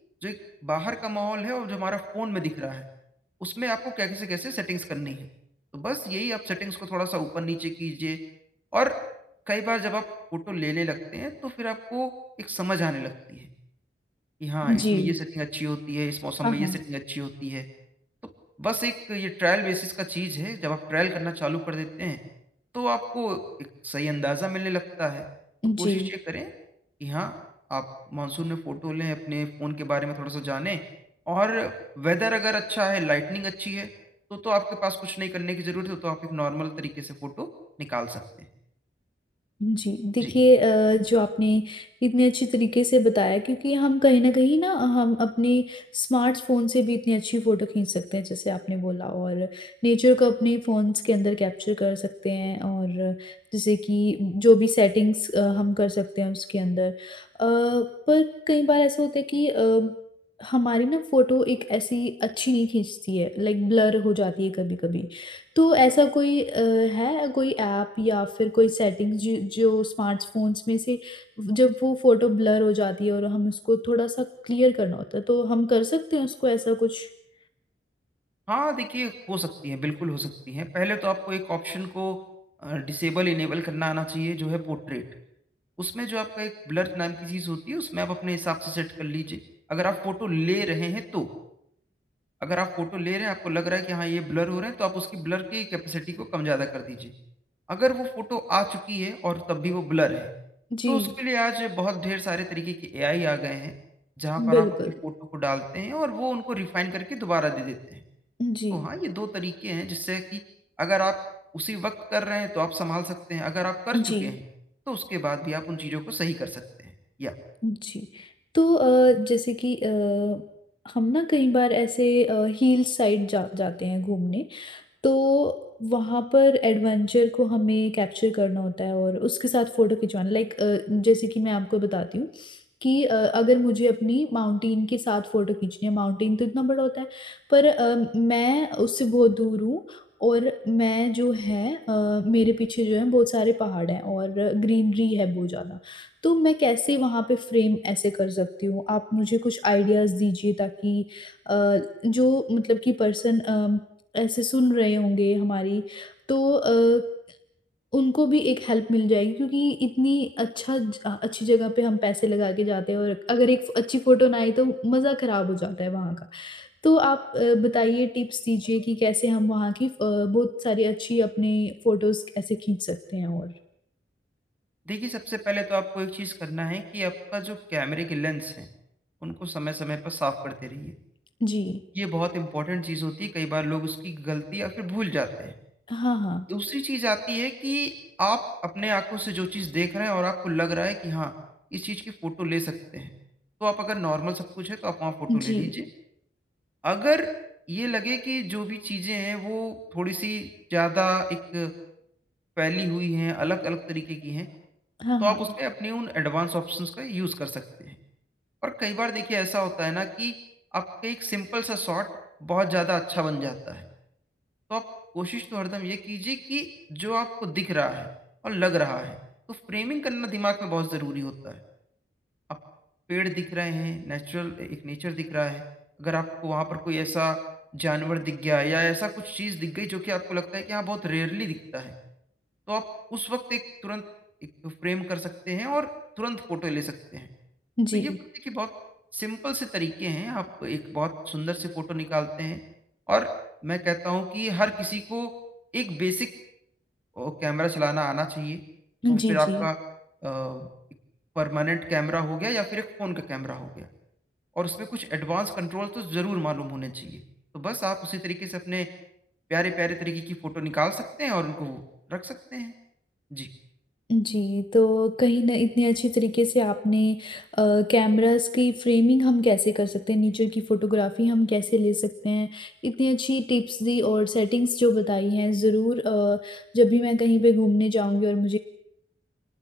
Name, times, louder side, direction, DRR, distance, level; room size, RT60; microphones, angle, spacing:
voice 1, 0.6-2.9 3.4-5.3 5.7-8.2 8.7-9.0 9.5-12.1 12.4-13.5 14.4-17.6 18.6-22.2 22.7-23.4 23.8-25.2 25.8-26.5 27.0-27.3 27.7-30.8 31.3-33.9 34.3-37.5 37.8-38.5 40.2-40.3 78.5-82.2 82.6-85.0 85.8-89.4 89.7-91.3 92.4-97.1 97.7-100.3 100.9-103.7 104.2-104.7 105.0-108.0 108.7-110.4 110.8-111.2 111.5-114.4 114.9-116.9 117.2-117.3 174.9-178.7 179.2-180.9 181.9-185.6 186.5-187.9 188.2-191.3 191.7-193.1 193.6-195.8 196.8-197.3 197.7-201.7 202.6-204.5 205.2-207.9 208.6-210.4 210.7-212.1 212.4-213.8 214.7-214.8 215.1-218.1 218.4-219.2 219.5-221.6 223.1-225.6 226.0-227.4 227.7-231.9 232.7-234.0 234.6-235.9 236.2-237.3 237.9-238.1 238.4-238.7 239.1-242.6 243.1-243.3 243.6-245.3 245.7-246.3 247.2-248.6 249.1-249.8 250.2-250.7 251.3-253.9 254.6-257.2 257.5-258.9 259.5-261.8 262.1-262.7 263.3-263.5, right 1 dB, 10° right, 7 dB, 3.1 m, -29 dB
voice 2, 14.6-15.1 16.4-16.8 25.6-26.1 39.6-59.9 60.4-77.1 100.7-101.1 104.4-104.9 108.4-108.9 113.9-114.3 117.6-120.5 120.8-153.8 154.1-157.1 157.9-173.5 181.4-181.8 185.9-186.5 195.3-195.8 205.0-205.4 237.8-238.2 249.0-249.7 264.1-278.6, left 1 dB, 30° left, 11 dB, 1.0 m, -23 dB
28.0 x 20.0 x 8.5 m, 0.74 s
head